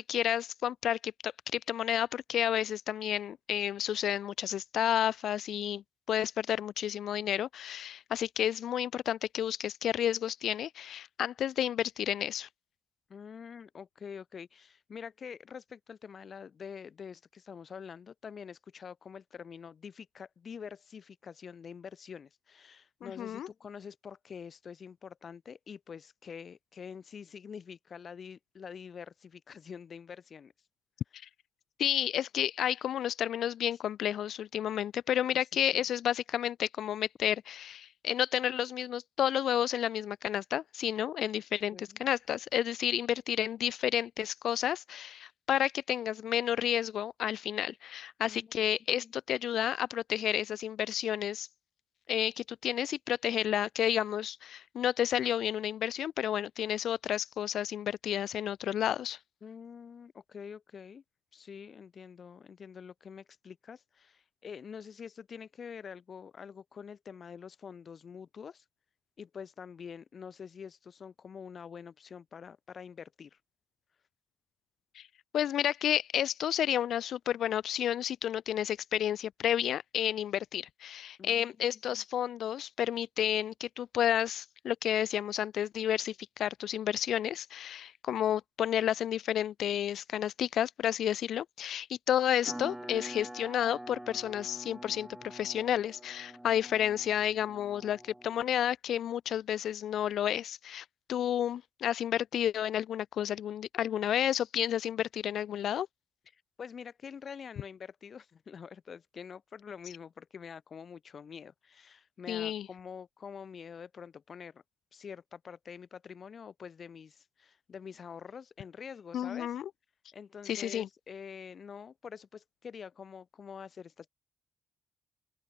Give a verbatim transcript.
quieras comprar cripto- criptomoneda porque a veces también eh, suceden muchas estafas y puedes perder muchísimo dinero. Así que es muy importante que busques qué riesgos tiene antes de invertir en eso. Mm, ok, ok. Mira que respecto al tema de, la, de, de esto que estamos hablando, también he escuchado como el término difica- diversificación de inversiones. No sé si Ujú. tú conoces por qué esto es importante y pues qué, qué en sí significa la, di- la diversificación de inversiones. Sí, es que hay como unos términos bien complejos últimamente, pero mira Sí, que sí. eso es básicamente como meter, eh, no tener los mismos, todos los huevos en la misma canasta, sino en diferentes Ok. canastas. Es decir, invertir en diferentes cosas para que tengas menos riesgo al final. Así que Mm, esto te ayuda a proteger esas inversiones eh, que tú tienes y protegerla, que digamos, no te salió bien una inversión, pero bueno, tienes otras cosas invertidas en otros lados. mm, ok, ok. Sí, entiendo, entiendo lo que me explicas. Eh, no sé si esto tiene que ver algo, algo con el tema de los fondos mutuos y pues también no sé si estos son como una buena opción para, para invertir. Pues mira que esto sería una súper buena opción si tú no tienes experiencia previa en invertir. Em, estos Mm, fondos permiten que tú puedas, lo que decíamos antes, diversificar tus inversiones, como ponerlas en diferentes canasticas, por así decirlo. Y todo esto es gestionado por personas cien por ciento profesionales, a diferencia, digamos, la criptomoneda, que muchas veces no lo es. ¿Tú has invertido en alguna cosa algún di- alguna vez o piensas invertir en algún lado? Pues mira que en realidad no he invertido, la verdad es que no por lo mismo, porque me da como mucho miedo. Me da Sí, como, como miedo de pronto poner cierta parte de mi patrimonio o pues de mis, de mis ahorros en riesgo, ¿sabes? ujú, sí, sí, sí. Entonces, eh, no, por eso pues quería como, como hacer estas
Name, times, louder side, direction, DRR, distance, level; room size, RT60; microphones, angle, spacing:
voice 1, 0.0-12.5 23.0-23.5 31.8-51.5 52.1-59.2 74.9-75.1 75.3-105.9 112.3-112.7 119.1-119.7 120.4-120.9, left 10 dB, 70° left, 1.5 m, -31 dB
voice 2, 13.1-30.5 41.7-42.0 48.2-48.5 48.9-49.1 59.4-61.0 61.3-68.6 69.2-73.4 81.2-82.0 106.6-114.6 114.9-119.5 120.1-124.1, left 6 dB, 50° left, 7.2 m, -46 dB
sound 1, 92.5-98.7, right 1 dB, 10° right, 2.4 m, -46 dB
open air
supercardioid pair, 70°, 0 cm